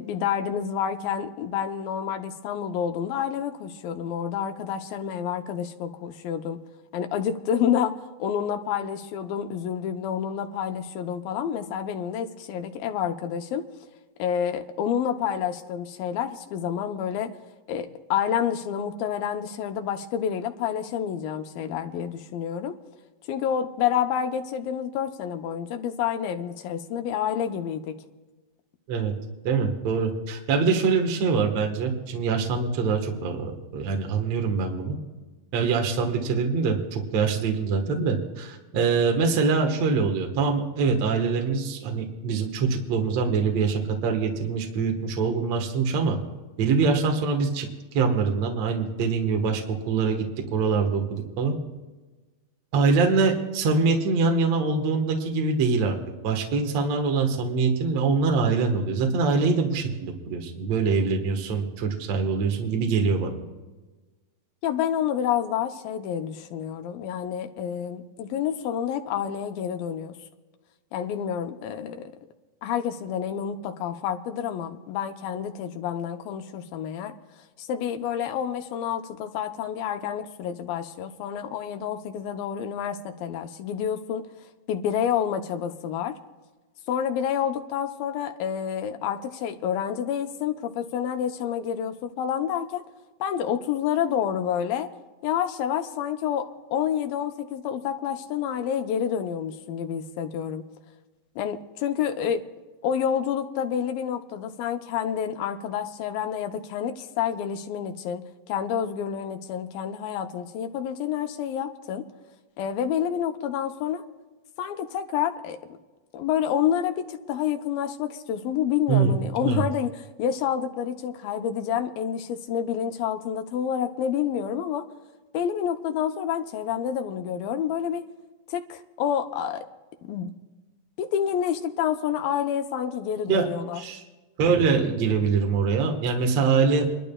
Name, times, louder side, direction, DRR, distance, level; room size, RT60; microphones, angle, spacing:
voice 1, 0.0-6.6 6.9-7.9 8.2-13.6 14.2-17.3 17.7-22.8 23.3-28.0 64.6-70.1 70.9-72.1 72.6-77.1 77.6-84.2 84.7-86.2 86.9-92.8 93.2-94.9 95.2-100.6 101.4-102.4 102.8-112.1 112.6-114.0 114.6-115.6 116.1-124.8 125.3-128.0 128.5-129.6 130.1-130.3 131.0-133.8, left 9 dB, 80° left, 5 dB, 2.6 m, -28 dB
voice 2, 29.4-34.9 35.5-46.2 46.6-47.7 47.9-49.6 49.9-50.2 50.5-51.5 52.7-55.9 56.2-63.3 118.9-119.6 133.3-133.5 133.8-134.0 134.4-136.9, right 4 dB, 55° right, 3 dB, 2.2 m, -24 dB
29.5 x 12.0 x 2.3 m, 1.2 s
omnidirectional pair, 4.2 m